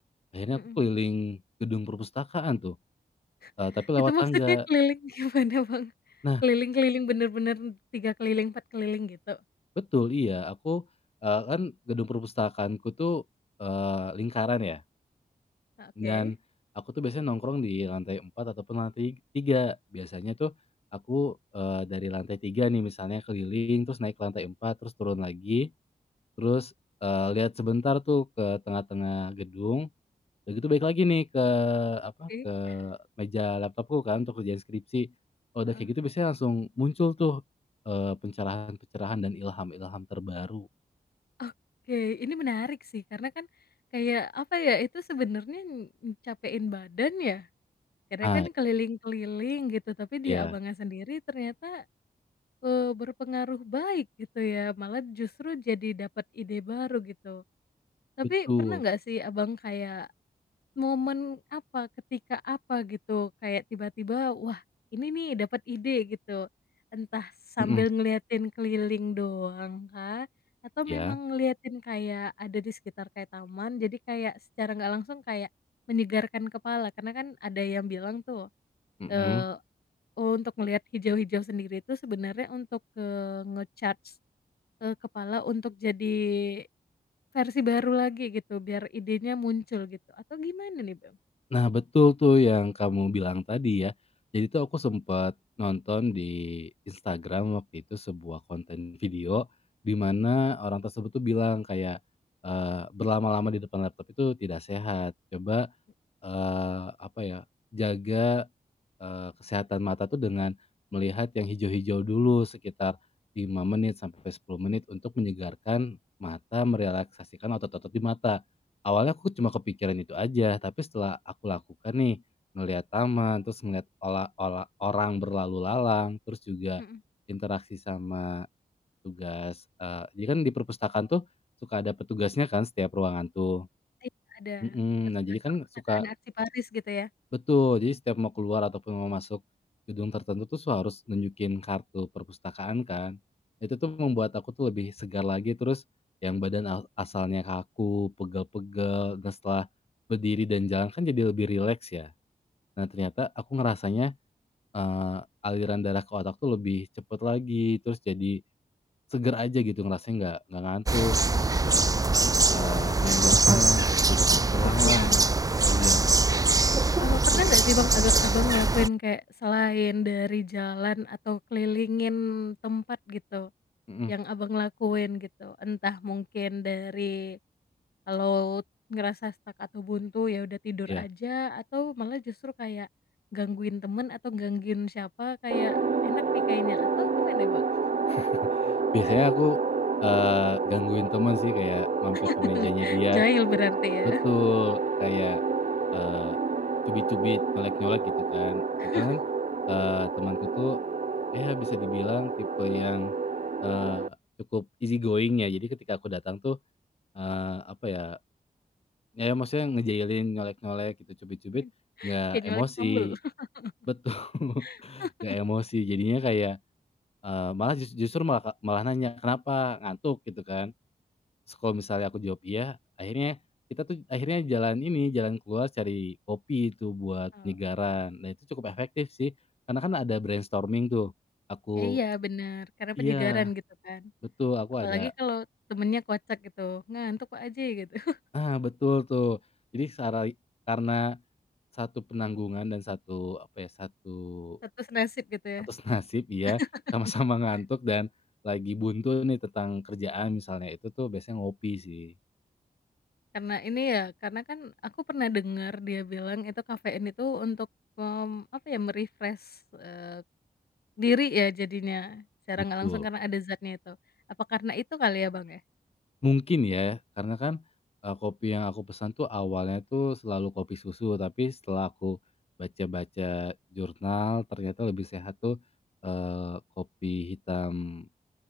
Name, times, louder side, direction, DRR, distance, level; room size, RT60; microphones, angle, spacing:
voice 1, 0.3-2.8 3.6-4.7 6.2-6.4 9.8-10.8 11.2-13.2 13.6-14.8 16.0-16.4 16.7-20.5 20.9-25.7 26.4-26.7 27.0-29.9 30.5-35.1 35.5-37.4 37.9-40.7 48.2-48.5 50.2-50.5 58.5-58.8 67.6-67.8 70.9-71.2 79.0-79.4 91.5-93.9 94.3-99.5 99.8-102.0 102.4-103.9 104.2-105.7 106.2-107.4 107.7-108.5 109.0-110.6 110.9-113.0 113.4-117.1 117.4-118.4 118.8-122.2 122.5-126.8 127.3-128.5 129.0-131.2 131.7-133.7 134.6-136.1 137.5-139.4 139.9-143.2 143.6-145.8 146.2-149.7 150.1-152.1 152.8-154.1 154.7-158.4 159.1-161.9 162.5-165.1 165.7-166.2 173.9-174.1 180.9-181.0 188.1-189.6 190.0-193.2 194.0-195.4 195.9-196.4 196.9-198.6 198.9-199.2 199.7-200.8 201.3-203.1 203.6-204.2 204.5-206.6 207.2-208.2 209.2-210.9 211.2-211.6 212.0-213.1 213.9-216.6 217.2-220.7 221.5-223.4 223.7-229.3 229.7-231.1 231.5-232.0 233.0-233.5 234.4-235.1 238.3-239.4 239.7-240.3 240.7-241.2 241.8-244.6 245.7-246.6 246.9-248.1 248.4-252.1 262.6-263.1 266.2-267.6 268.0-272.2 272.6-275.6 276.0-278.1, left 4 dB, 40° left, 1.1 m, -29 dB
voice 2, 4.1-5.9 6.4-9.4 15.8-16.3 32.3-32.5 35.7-35.9 41.4-41.5 41.9-43.5 43.9-47.5 48.1-51.8 52.6-54.1 54.3-56.1 56.4-57.4 58.2-60.1 60.8-64.6 64.9-66.5 66.9-67.3 67.6-70.3 70.8-75.5 75.9-78.5 79.1-79.6 80.2-83.9 84.8-86.6 87.3-90.0 90.3-91.0 126.8-127.0 134.3-134.8 135.9-137.1 161.8-162.6 164.6-166.2 167.0-173.5 174.1-177.4 178.1-178.6 178.9-179.3 179.6-182.9 183.3-187.6 192.1-194.2 198.8-199.1 211.6-211.7 212.0-213.7 214.6-215.1 227.3-227.5 231.7-234.1 234.8-238.2 244.6-245.7 246.6-246.7 253.3-257.7 258.0-259.4 259.7-260.2 261.0-264.0 264.5-265.6, left 6 dB, 80° left, 1.7 m, -30 dB
Moscow Tsaritsyno Park ambience XY mics, 160.9-168.9, right 3 dB, 20° right, 0.6 m, -23 dB
sound 1, 185.5-204.1, right 4 dB, 55° right, 1.7 m, -28 dB
open air
wide cardioid pair, 80°, 16 cm